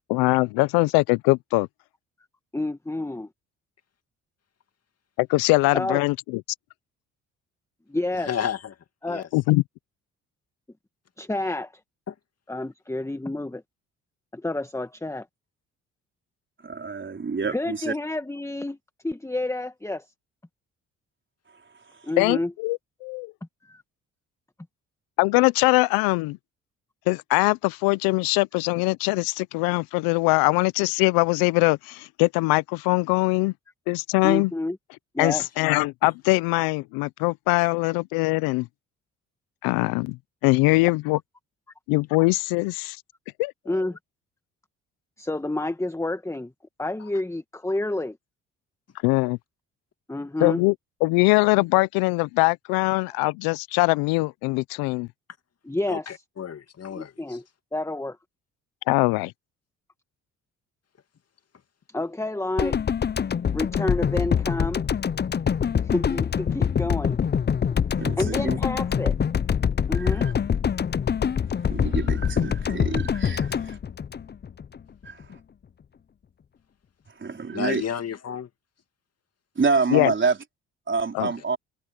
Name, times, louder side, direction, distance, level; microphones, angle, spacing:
voice 1, 0.1-1.7 5.2-6.4 9.3-9.6 22.2-23.3 25.2-26.4 27.1-33.5 33.9-34.5 35.2-38.7 39.6-40.2 40.4-41.2 41.9-43.0 43.4-43.5 49.0-49.4 50.4-50.7 51.0-55.1 58.9-59.3 79.9-80.1 81.1-81.3, left 24 dB, 80° left, 0.9 m, -22 dB
voice 2, 2.5-3.3 5.7-6.0 7.9-8.3 9.0-9.3 11.2-11.7 12.5-13.6 14.3-15.3 17.5-18.8 19.0-20.0 22.0-22.5 23.6-23.8 34.2-34.8 35.1-35.4 43.7-44.0 45.2-46.5 46.8-48.2 50.1-50.6 55.6-56.2 56.9-57.4 57.7-58.2 61.9-62.8 63.5-64.8 65.8-67.2 68.2-69.2 69.9-70.2, left 2 dB, 10° left, 1.5 m, -29 dB
voice 3, 8.3-8.7 9.1-9.2 12.1-12.2 55.9-57.4 77.5-78.5 81.2-81.3, left 8 dB, 45° left, 2.4 m, -32 dB
voice 4, 16.6-17.9 68.0-68.6 69.9-70.3 71.7-73.8 75.0-75.2 77.2-77.8 79.6-80.4 80.9-81.6, right 4 dB, 35° right, 4.4 m, -27 dB
sound 1, 62.6-74.8 75.0-75.2, left 7 dB, 30° left, 0.7 m, -25 dB
hypercardioid pair, 55°, 35 cm